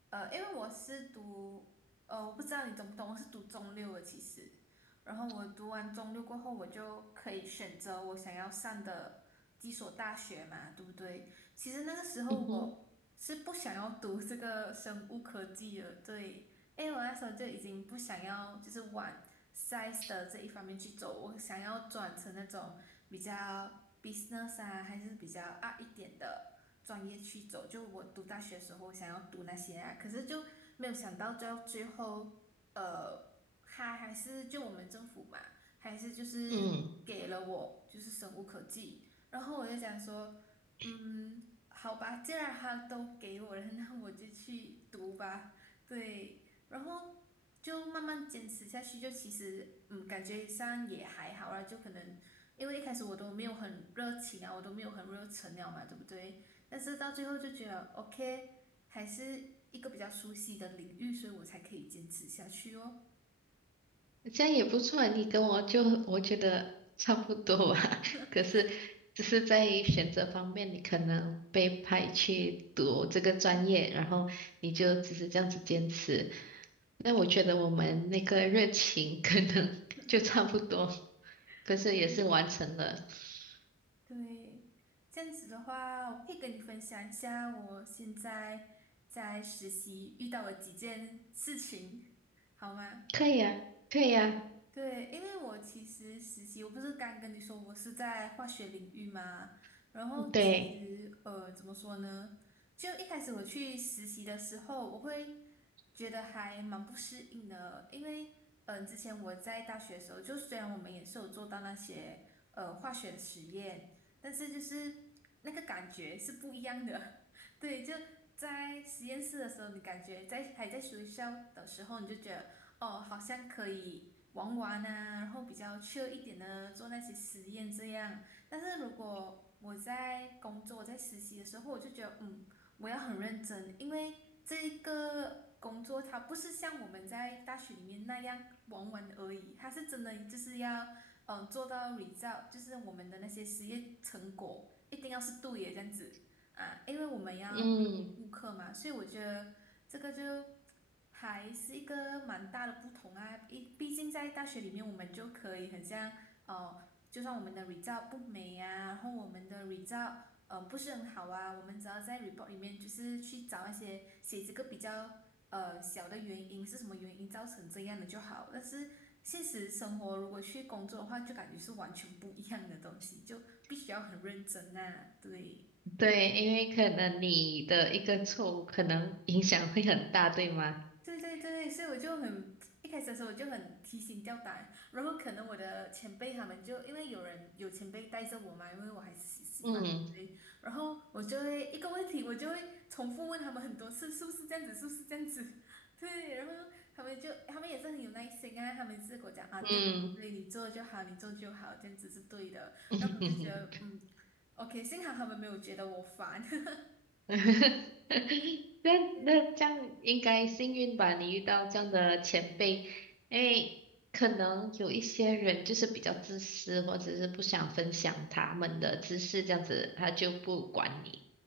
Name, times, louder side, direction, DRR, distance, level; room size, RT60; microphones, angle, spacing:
voice 1, 0.1-1.7 2.1-12.7 13.2-23.8 24.0-32.3 32.8-33.2 33.7-36.7 37.1-40.4 40.8-46.4 46.7-47.2 47.6-58.5 58.9-63.0 68.1-68.7 80.0-80.1 81.5-82.3 84.1-84.6 85.1-92.1 92.6-93.0 94.2-94.3 94.8-105.3 105.9-108.3 108.7-113.9 114.2-115.0 115.4-124.0 124.3-134.2 134.5-144.6 144.9-147.7 148.2-150.5 151.1-156.9 157.1-165.2 165.5-175.6 181.0-182.6 182.8-204.3 204.6-206.9 209.2-209.4, right 1 dB, 10° right, 6 dB, 0.9 m, -45 dB
voice 2, 12.3-12.6 36.5-36.9 40.8-40.9 64.3-66.6 67.0-68.9 69.2-76.7 77.0-79.7 80.1-81.0 81.2-81.4 81.7-83.6 93.1-93.6 93.9-94.4 100.3-100.6 147.5-148.1 176.0-180.7 189.6-190.0 199.6-200.1 202.9-203.6 207.3-207.8 208.1-213.7 214.1-221.1, right 3 dB, 40° right, 10 dB, 0.7 m, -31 dB
14.0 x 4.9 x 4.8 m, 0.71 s
head